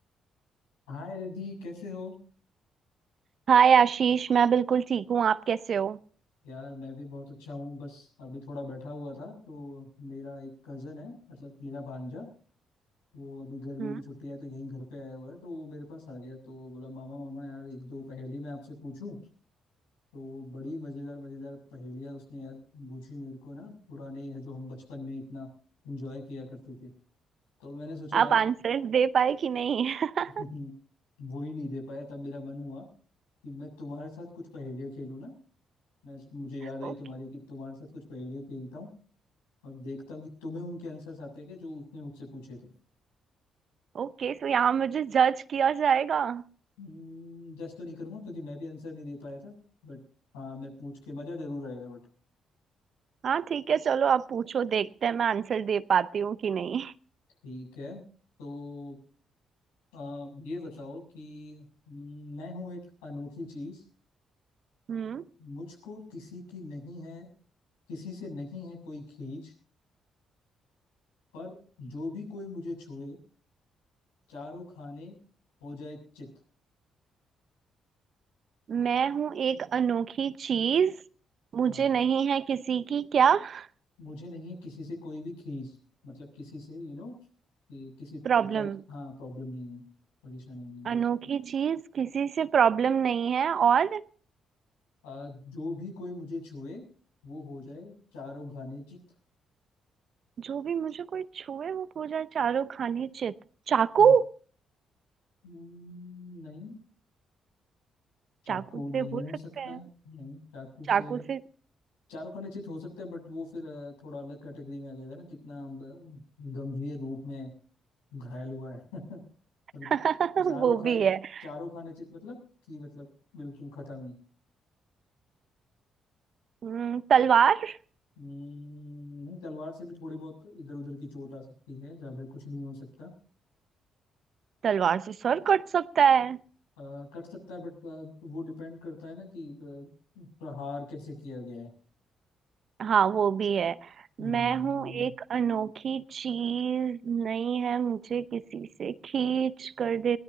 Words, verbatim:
हाय रिद्धि, कैसे हो? हाय आशीष, मैं बिल्कुल ठीक हूँ। आप कैसे हो? यार मैं भी बहुत अच्छा हूँ। बस अभी थोड़ा बैठा हुआ था तो मेरा एक कज़न है, मतलब मेरा भांजा। वो अभी गर्मियों की हम्म। छुट्टी है तो यहीं घर पे आया हुआ है, तो वो मेरे पास आ गया तो बोला, मामा मामा यार एक दो पहेली मैं आपसे पूछूं। तो बड़ी मज़ेदार मज़ेदार पहेलियाँ उसने यार पूछी मेरे को ना, पुराने जो हम बचपन में इतना एंजॉय किया करते थे। तो मैंने सोचा आप यार आंसर्स दे पाए कि नहीं? वो ही नहीं दे पाया, तब मेरा मन हुआ कि मैं तुम्हारे साथ कुछ पहेलियाँ खेलूँ ना। मैं मुझे याद आई ओके। तुम्हारी कि तुम्हारे साथ कुछ पहेलियाँ खेलता हूँ और देखता हूँ कि तुम्हें उनके आंसर्स आते हैं क्या जो उसने मुझसे पूछे थे। ओके, तो यहाँ मुझे जज किया जाएगा। जस्ट तो नहीं करूँगा क्योंकि मैं भी आंसर नहीं दे पाया था, बट हाँ मैं पूछ के मज़ा जरूर आएगा बट। हाँ ठीक है, चलो आप पूछो, देखते हैं मैं आंसर दे पाती हूँ कि नहीं। ठीक है। तो आ, ये बताओ कि हम्म, मैं हूँ एक अनोखी चीज़, हम्म। मुझको किसी की नहीं है, किसी से नहीं है कोई खींच, पर जो भी कोई मुझे छुए चारों खाने हो जाए चित। मैं हूँ एक अनोखी चीज, मुझे हाँ, नहीं है किसी की क्या? मुझे नहीं है किसी से कोई भी खींच, मतलब किसी से यू नो कि किसी प्रकार प्रॉब्लम। की हाँ प्रॉब्लम नहीं है, परेशानी नहीं है। अनोखी चीज, किसी से प्रॉब्लम नहीं है और आ, जो भी कोई मुझे छुए वो हो जाए चारों खाने चित। जो भी मुझे कोई छुए वो हो जाए चारों खाने चित। चाकू। हम्म, हम्म, नहीं। चाकू चाकू से नहीं हो हो सकते सकता। हैं। नहीं, चाकू से चाकू से। चारों खाने चित हो सकता है बट वो फिर अ, थोड़ा अलग कैटेगरी में आ जाएगा ना, कितना ग- गंभीर रूप में घायल हुआ है। और चारों वो भी खाने, है। चारों खाने चित मतलब कि मतलब बिल्कुल खत्म ही। हम्म, तलवार। हम्म, नहीं, तलवार से भी थोड़ी बहुत इधर उधर की चोट आ सकती है, ज्यादा कुछ नहीं हो सकता। तलवार से सर कट सकता है। अ, कट सकता है बट वो डिपेंड करता है ना कि अ, प्रहार कैसे किया गया है। हाँ वो भी है। मैं हूं हम्म, एक अनोखी चीज, नहीं है मुझे किसी से खींच कर दे।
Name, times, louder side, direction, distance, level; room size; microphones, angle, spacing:
voice 1, 0.9-2.1 6.4-12.3 13.1-19.2 20.1-25.5 25.8-26.9 27.6-28.4 30.4-30.7 31.2-32.9 33.4-35.3 36.0-38.9 39.6-42.7 46.8-49.5 49.8-50.0 50.3-52.0 57.4-58.0 58.4-59.0 59.9-63.8 65.4-67.3 67.9-69.5 71.3-73.2 74.3-75.2 75.6-76.3 81.7-82.0 84.0-85.8 86.0-87.2 87.7-88.2 88.5-89.8 90.2-91.0 95.0-96.8 97.2-99.0 104.0-104.1 105.4-106.8 108.4-111.3 112.1-117.5 118.1-119.2 119.7-119.9 120.5-121.0 121.4-122.4 122.7-123.1 123.3-124.1 128.2-133.1 136.8-139.9 140.1-141.7 144.2-145.1, left 2 dB, 80° left, 7.2 m, -41 dB
voice 2, 3.5-6.0 13.8-14.0 28.1-30.4 36.8-36.9 43.9-46.4 53.2-56.9 64.9-65.2 78.7-81.0 81.5-83.7 88.2-88.8 90.8-94.0 100.4-103.3 103.7-104.3 108.5-109.2 109.6-109.8 110.9-111.4 119.8-121.2 126.6-127.8 134.6-136.4 142.8-143.9 144.2-150.2, right 7 dB, 55° right, 0.7 m, -26 dB
22.5 x 17.0 x 2.8 m
hypercardioid pair, 45°, 0 cm